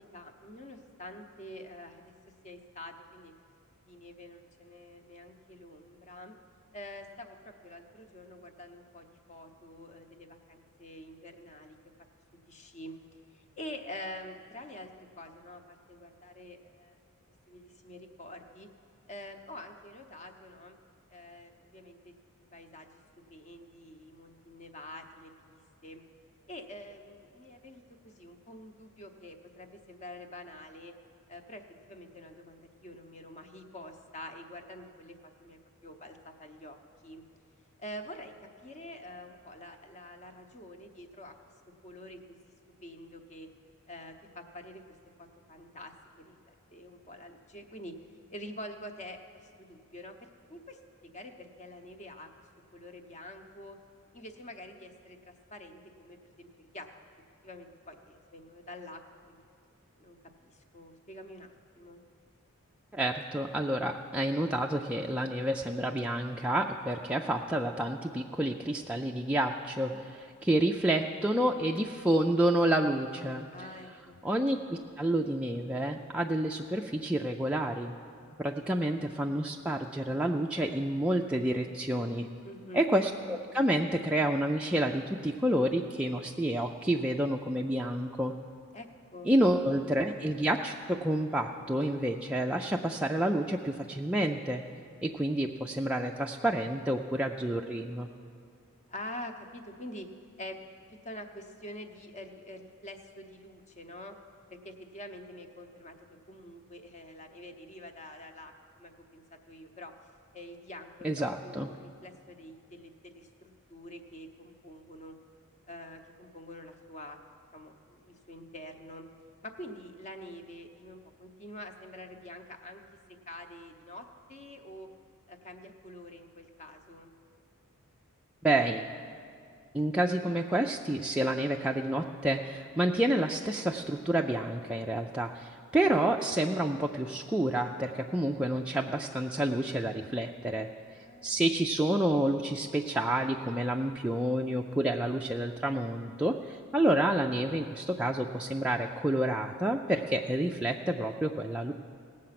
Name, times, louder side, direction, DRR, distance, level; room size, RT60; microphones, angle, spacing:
voice 1, 0.0-2.1 2.4-3.3 3.9-6.3 6.7-11.8 12.4-13.0 13.3-17.0 17.5-18.7 19.1-20.8 21.1-22.1 22.5-23.0 23.3-26.0 26.5-30.9 31.3-37.2 37.8-38.3 38.6-41.3 41.8-42.4 42.8-43.5 43.9-44.8 45.2-47.9 48.3-52.3 52.7-53.8 54.1-56.9 57.4-59.0 59.3-59.5 60.0-62.0 73.5-74.2 82.4-82.9 88.7-88.9 89.1-89.3 98.9-100.1 100.4-100.6 101.0-104.2 104.5-106.0 106.3-109.9 110.3-115.2 115.7-117.2 117.5-119.1 119.4-122.8 123.3-124.9 125.3-127.1 140.9-141.4, left 1 dB, 35° left, 6 dB, 0.8 m, -47 dB
voice 2, 62.9-73.7 74.2-74.6 75.0-77.9 78.4-82.3 82.7-88.4 89.3-94.6 95.0-98.1 111.0-111.7 128.4-128.9 129.7-140.7 141.2-151.7, right 1 dB, 5° right, 0 dB, 0.3 m, -29 dB
18.0 x 7.6 x 5.8 m, 2.3 s
head